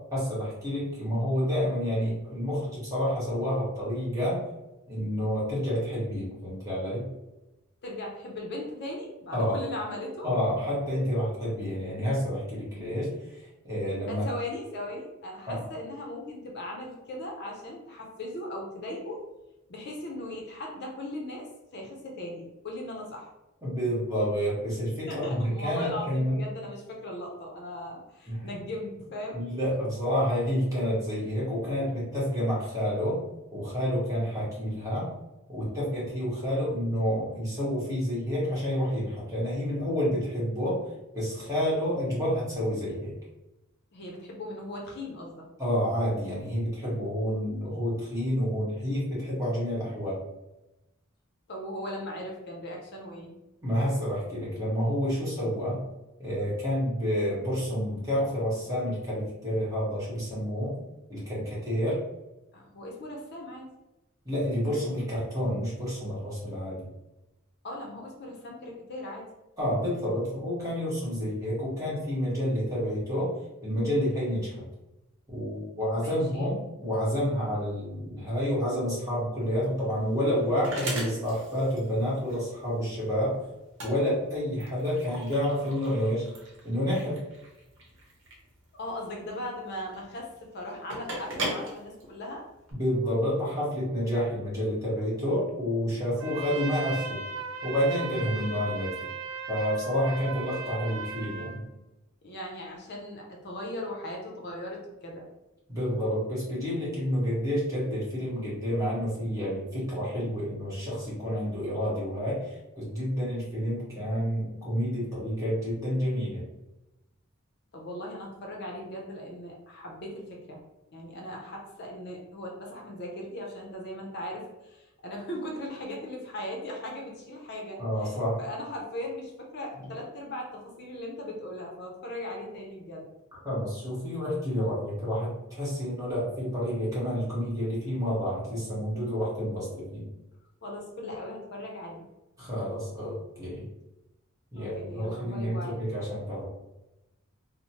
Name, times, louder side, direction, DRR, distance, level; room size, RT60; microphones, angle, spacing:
voice 1, 0.1-4.4 4.9-7.1 9.3-9.6 10.2-14.3 15.5-15.6 23.6-26.4 28.3-28.6 29.3-33.2 33.5-35.1 35.5-40.8 41.1-43.1 45.6-50.2 53.6-55.8 56.2-60.8 61.1-62.0 64.2-66.9 69.6-73.3 73.6-74.5 75.3-83.4 83.8-86.3 86.6-87.2 92.7-97.2 97.6-98.9 99.5-101.6 105.7-116.4 127.8-128.4 133.4-140.0 142.4-143.6 144.5-146.4, equal, 15° right, -8 dB, 1.2 m, -29 dB
voice 2, 7.8-10.3 13.8-19.2 19.7-23.3 25.1-29.4 43.9-45.5 51.5-53.3 62.5-63.7 67.6-69.3 76.0-76.5 88.7-92.4 102.2-105.3 117.7-120.6 120.9-133.1 140.6-142.0 144.6-145.8, left 1 dB, 55° left, -1 dB, 0.6 m, -38 dB
sound 1, 79.4-92.7, right 1 dB, 60° right, 0.8 m, -39 dB
Trumpet, 96.2-101.6, right 5 dB, 80° right, 0.4 m, -37 dB
3.0 x 2.0 x 2.8 m, 0.97 s
head